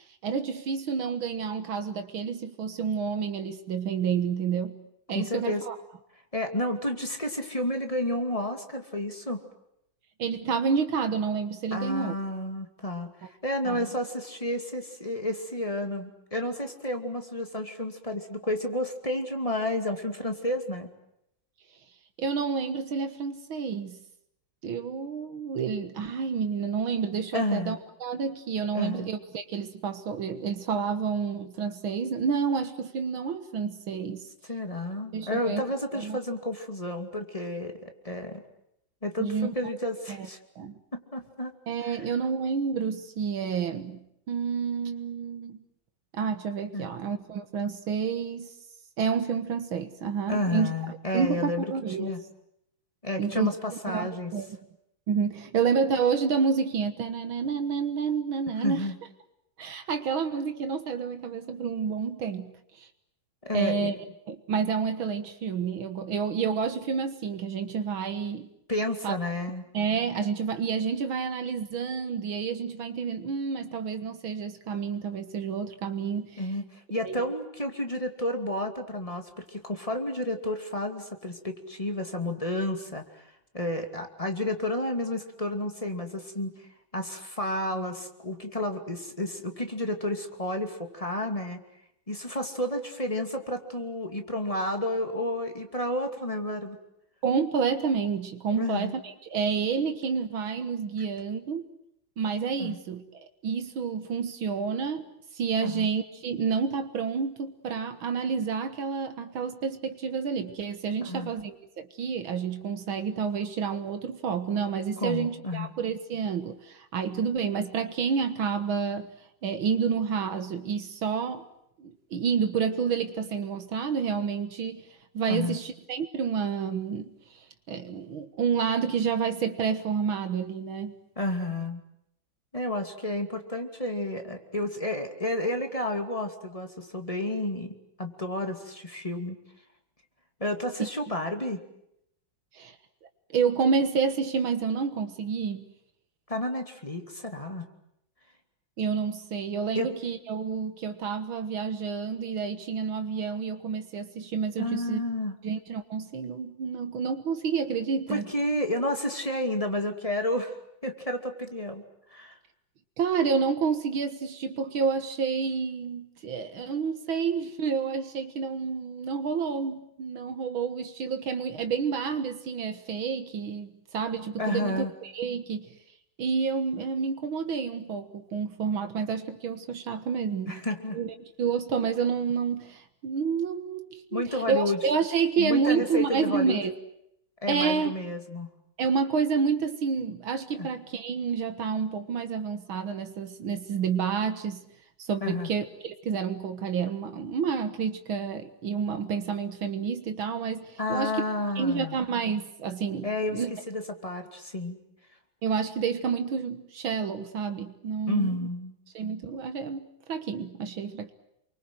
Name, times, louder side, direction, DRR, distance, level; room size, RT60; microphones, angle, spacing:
voice 1, 0.2-4.8 5.1-5.8 10.2-12.2 13.7-13.9 22.2-24.0 24.6-34.3 35.1-35.6 35.9-36.2 39.2-39.5 40.1-40.3 40.6-40.8 41.7-45.6 46.1-48.5 49.0-50.7 51.1-52.1 53.2-54.6 55.1-58.9 59.6-62.9 63.5-63.9 64.3-68.5 69.0-69.2 69.7-76.4 77.0-77.2 97.2-101.7 102.2-119.1 119.4-121.5 121.8-124.9 125.1-130.9 140.8-140.9 142.5-142.8 143.3-145.7 148.8-155.0 155.4-158.3 163.0-175.8 176.2-180.6 180.9-186.8 187.5-187.9 188.8-194.6 195.0-201.2 201.6-203.5 205.4-208.5 208.9-211.1, right 6 dB, 80° right, 8 dB, 2.2 m, -29 dB
voice 2, 5.1-5.6 6.3-9.4 11.7-20.9 27.3-27.8 28.7-29.1 34.4-38.4 39.0-40.4 40.9-41.5 41.9-42.1 46.7-46.9 50.3-52.2 53.0-54.5 58.5-59.0 63.4-63.9 68.7-69.7 76.4-91.6 92.1-96.8 98.5-99.0 102.6-102.8 105.6-105.9 111.0-111.3 115.0-115.7 125.3-125.6 131.2-131.8 132.5-139.4 140.4-141.6 146.3-147.7 149.7-149.9 154.6-155.4 158.1-161.8 162.1-162.4 174.4-174.9 180.5-181.0 184.1-184.9 185.4-186.6 187.4-188.5 190.6-190.7 195.2-195.5 200.8-202.0 203.0-204.8 208.1-208.7, left 1 dB, 15° left, 6 dB, 2.6 m, -31 dB
29.0 x 23.5 x 7.9 m, 0.78 s
omnidirectional pair, 2.2 m